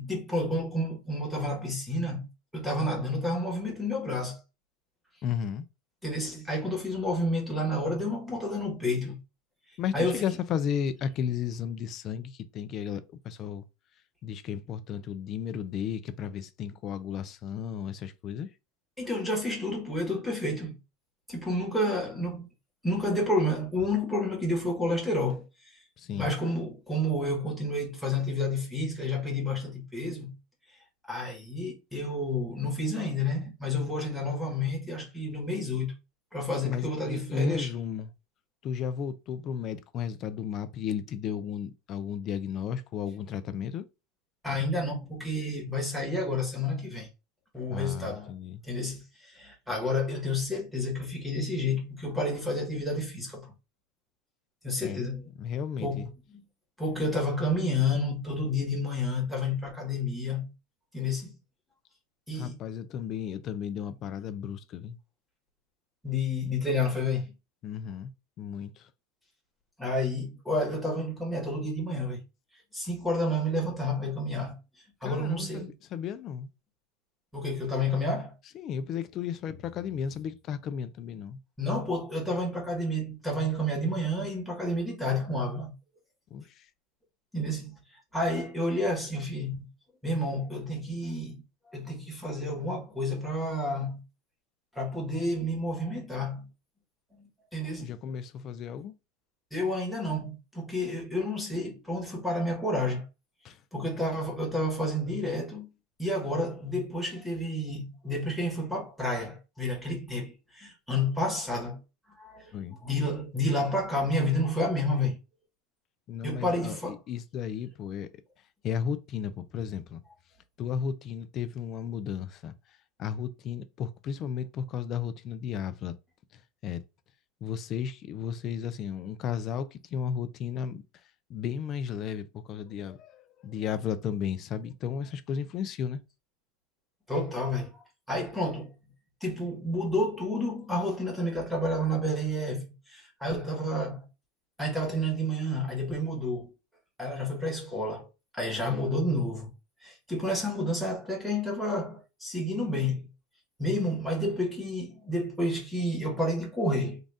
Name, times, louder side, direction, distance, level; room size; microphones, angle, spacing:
voice 1, 0.0-2.3 2.5-4.4 6.0-9.2 9.9-10.2 19.0-20.8 21.3-22.5 22.8-25.4 26.1-30.3 31.1-35.9 36.3-37.7 44.4-47.1 47.5-48.3 48.7-53.5 54.6-55.3 55.8-56.4 56.8-60.5 60.9-61.3 62.3-62.6 66.0-67.3 69.8-72.2 72.7-74.6 75.0-75.7 77.3-78.3 81.6-85.7 87.3-87.7 88.1-89.7 90.0-91.4 91.7-94.0 94.7-96.5 97.2-97.9 99.5-103.0 103.7-105.7 106.0-111.8 112.2-115.2 116.2-117.0 137.1-137.7 138.1-138.7 139.2-144.1 144.6-146.5 147.0-148.0 148.3-149.5 149.8-153.0 153.6-157.0, left 1 dB, ahead, 1.3 m, -30 dB
voice 2, 5.2-5.7 9.8-13.7 14.2-18.5 21.8-21.9 26.0-26.3 36.6-38.1 38.6-43.9 47.7-48.6 54.8-55.0 55.4-56.1 62.4-65.0 67.6-68.1 68.4-68.9 75.0-76.5 78.5-81.4 86.3-86.7 97.8-98.9 103.4-103.6 112.5-112.8 116.1-118.1 118.6-120.0 120.6-122.5 123.0-125.9 126.6-126.8 127.4-130.8 131.3-136.0, left 8 dB, 35° left, 0.4 m, -34 dB
3.9 x 2.5 x 3.4 m
supercardioid pair, 160°, 0 cm